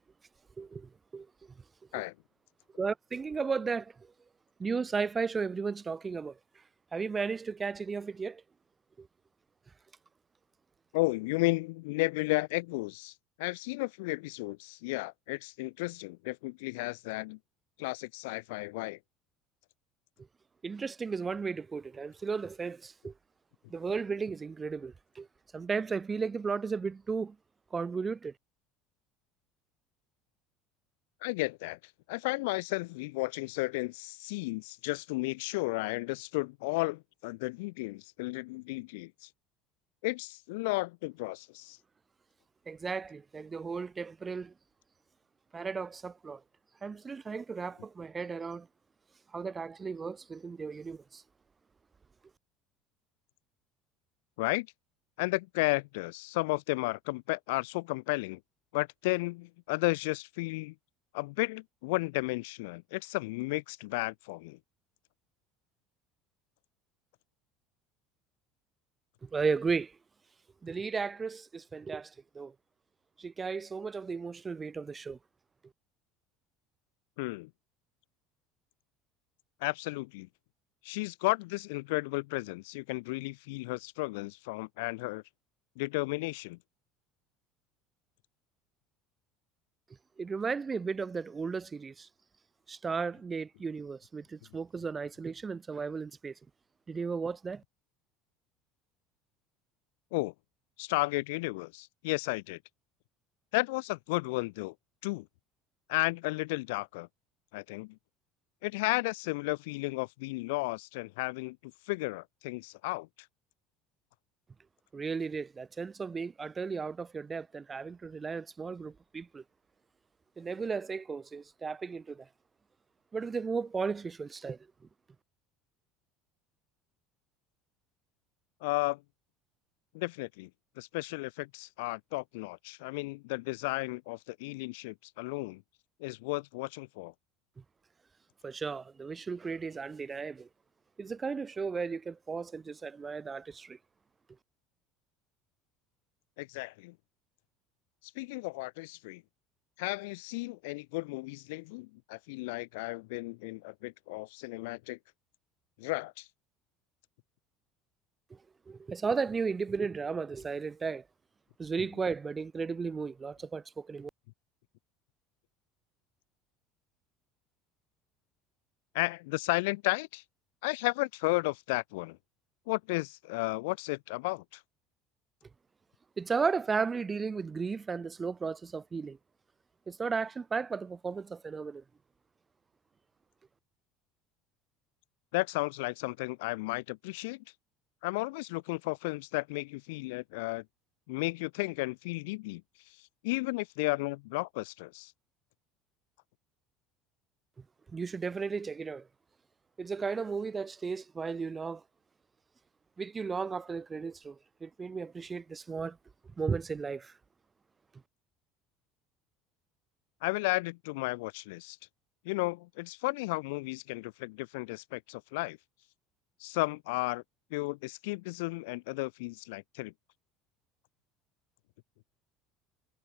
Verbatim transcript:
Hi. So I was thinking about that new sci-fi show everyone's talking about. Have you managed to catch any of it yet? Oh, you mean Nebula Echoes? I've seen a few episodes. Yeah, it's interesting. Definitely has that classic sci-fi vibe. Interesting is one way to put it. I'm still on the fence. The world building is incredible. Sometimes I feel like the plot is a bit too convoluted. I get that. I find myself rewatching certain scenes just to make sure I understood all uh, the details, the little details. It's not to process. Exactly, like the whole temporal paradox subplot. I'm still trying to wrap up my head around how that actually works within their universe. Right? And the characters, some of them are compa- are so compelling, but then others just feel a bit one-dimensional. It's a mixed bag for me. I agree. The lead actress is fantastic, though. She carries so much of the emotional weight of the show. Hmm, absolutely. She's got this incredible presence. You can really feel her struggles from and her determination. It reminds me a bit of that older series, Stargate Universe, with its focus on isolation and survival in space. Did you ever watch that? Oh, Stargate Universe. Yes, I did. That was a good one though, too, and a little darker, I think. It had a similar feeling of being lost and having to figure things out. Really did. That sense of being utterly out of your depth and having to rely on a small group of people. The Nebula's Echoes is tapping into that, but with a more polished visual style. Uh, Definitely. The special effects are top notch. I mean, the design of the alien ships alone is worth watching for. For sure, the visual creativity is undeniable. It's the kind of show where you can pause and just admire the artistry. Exactly. Speaking of artistry, have you seen any good movies lately? I feel like I've been in a bit of cinematic rut. I saw that new independent drama, The Silent Tide. It was very quiet but incredibly moving. Lots of unspoken emotion. Uh, the Silent Tide? I haven't heard of that one. What is uh, what's it about? It's about a family dealing with grief and the slow process of healing. It's not action packed, but the performance are phenomenal. That sounds like something I might appreciate. I'm always looking for films that make you feel it, uh, make you think and feel deeply, even if they are not blockbusters. You should definitely check it out. It's the kind of movie that stays while you long with you long after the credits roll. It made me appreciate the small moments in life. I will add it to my watch list. You know, it's funny how movies can reflect different aspects of life. Some are pure escapism, and other feels like therapy.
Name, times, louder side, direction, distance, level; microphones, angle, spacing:
voice 1, 0.6-1.3 1.9-2.0 2.8-4.1 4.6-6.4 6.9-8.4 9.0-9.1 20.6-23.1 23.7-25.3 25.5-27.4 27.7-28.3 42.7-44.5 45.5-46.4 46.8-48.7 49.3-51.2 69.2-70.0 70.6-72.5 73.2-75.2 90.2-92.1 92.7-96.3 96.9-97.6 114.9-119.4 120.4-122.3 123.1-124.6 138.4-140.5 141.0-143.8 158.7-161.0 161.6-164.1 176.2-179.2 179.9-181.8 197.9-199.1 199.8-201.8 203.0-206.0 206.4-207.1, right 5 dB, 25° right, 1.3 m, -35 dB
voice 2, 10.9-17.4 17.8-19.0 31.2-31.8 32.1-39.3 40.0-41.8 54.4-54.7 55.2-58.4 58.7-60.7 61.1-64.6 77.2-77.5 79.6-80.3 80.8-85.2 85.8-86.6 100.1-100.3 100.8-102.6 103.5-104.7 105.0-105.3 105.9-107.1 107.5-108.0 108.6-113.1 128.6-129.0 129.9-130.5 130.8-135.6 136.0-137.1 146.4-147.0 148.1-149.2 149.8-155.0 155.8-156.3 168.9-170.2 170.6-172.2 172.7-174.6 185.3-187.4 188.0-190.6 191.1-192.6 193.2-195.1 210.2-211.8 212.2-215.6 216.4-217.2 217.5-219.9, left 24 dB, 80° left, 0.9 m, -33 dB
hypercardioid pair, 85°, 0 cm